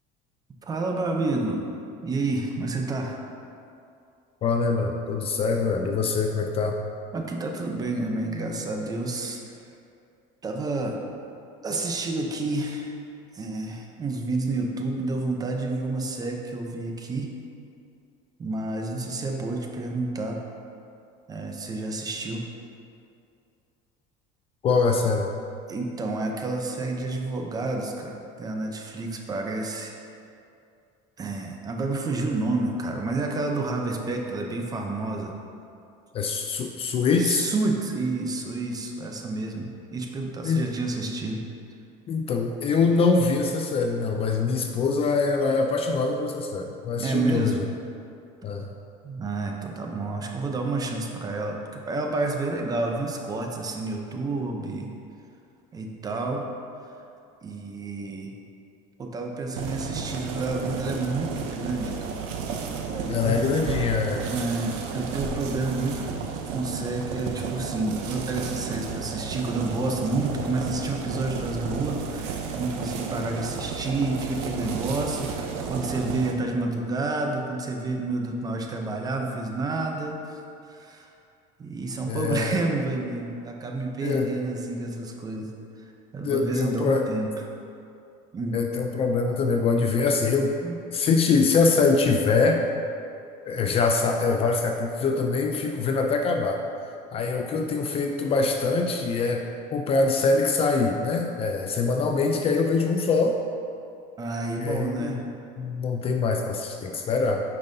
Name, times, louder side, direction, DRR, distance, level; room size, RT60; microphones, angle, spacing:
voice 1, 0.6-1.6 2.0-3.2 7.1-9.4 10.4-11.0 11.6-13.0 13.3-17.4 18.4-20.4 21.3-22.4 25.7-29.9 31.2-35.3 37.2-41.4 46.9-47.5 49.0-54.9 55.7-56.5 57.4-58.3 59.0-62.2 62.7-63.4 64.3-66.1 66.4-80.4 80.7-81.1 81.6-85.5 86.1-87.3 88.3-88.6 90.6-90.8 104.2-105.2, right 2 dB, 20° right, 2 dB, 0.6 m, -29 dB
voice 2, 4.4-6.8 24.6-25.3 36.1-37.5 40.4-40.6 42.1-47.5 48.4-48.7 63.1-64.3 82.1-82.6 84.0-84.3 86.2-87.0 88.5-90.5 90.9-92.6 93.5-96.6 97.1-99.4 99.7-103.4 104.6-105.2 105.6-107.4, left 4 dB, 30° left, 3 dB, 0.4 m, -24 dB
Boiling porridge, 59.6-76.3, right 6 dB, 65° right, 0.7 m, -33 dB
9.0 x 5.4 x 2.7 m, 2.5 s
cardioid pair, 155°, 19 cm